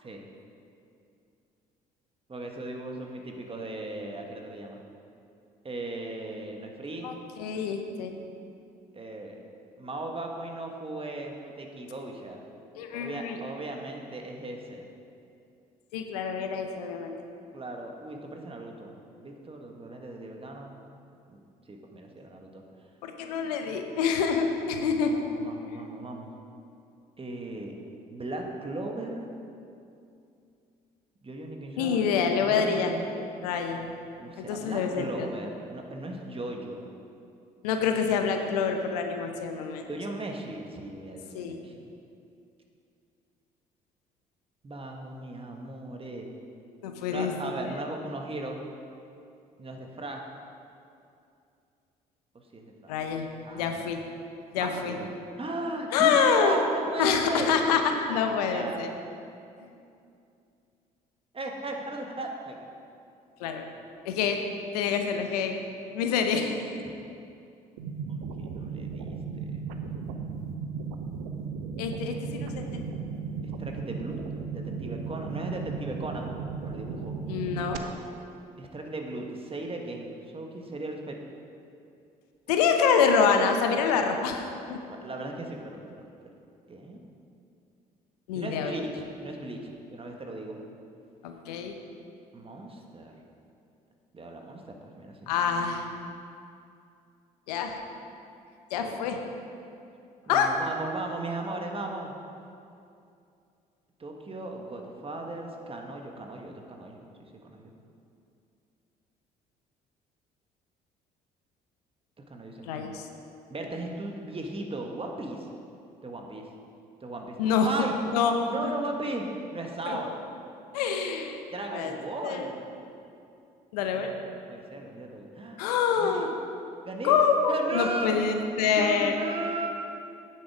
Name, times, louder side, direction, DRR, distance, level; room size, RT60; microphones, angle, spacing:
voice 1, 2.3-4.8 5.6-7.2 8.9-9.4 9.8-12.4 12.9-14.9 17.5-20.8 21.3-21.4 21.7-22.6 25.1-26.3 27.2-27.8 28.1-29.3 31.2-33.0 34.2-36.9 37.8-38.0 38.2-38.4 39.9-41.9 44.6-46.3 47.1-48.6 49.6-50.2 52.3-52.9 53.4-53.9 54.6-55.1 55.4-57.5 58.1-58.9 61.3-62.6 66.8-66.9 68.1-69.6 72.0-72.5 73.6-74.2 74.5-76.3 76.6-77.2 78.6-81.2 82.5-82.6 84.9-86.1 86.7-87.0 88.3-90.6 92.3-93.1 94.1-95.3 98.8-99.2 100.3-102.1 104.0-107.7 112.3-112.9 113.5-115.5 116.0-116.5 117.0-118.0 118.5-120.1 121.5-122.7 123.9-124.1 124.5-125.6 126.0-126.3 126.8-127.2 127.5-128.2 128.6-129.7, right 2 dB, 30° right, 2 dB, 1.6 m, -37 dB
voice 2, 7.0-8.1 12.8-13.4 15.9-17.1 23.0-25.1 31.8-32.9 33.4-33.9 34.4-35.3 37.6-39.8 41.3-41.6 46.8-47.3 52.9-53.3 53.5-54.0 54.5-55.0 55.9-56.6 57.0-58.9 63.4-63.6 64.0-64.4 64.7-65.6 65.9-66.6 71.8-72.8 77.3-77.8 82.5-84.8 88.3-88.8 91.2-91.8 95.3-95.9 97.5-97.8 98.7-99.2 100.3-100.5 112.7-113.1 117.4-117.7 118.1-118.3 118.6-118.7 119.9-120.0 120.7-121.4 121.7-122.0 122.2-122.5 123.7-124.1 125.6-126.3 127.0-129.1, left 6 dB, 80° left, 5 dB, 0.8 m, -26 dB
sound 1, 67.8-77.8, right 5 dB, 75° right, 0.7 m, -35 dB
9.6 x 7.6 x 4.9 m, 2.5 s
hypercardioid pair, 50°, 20 cm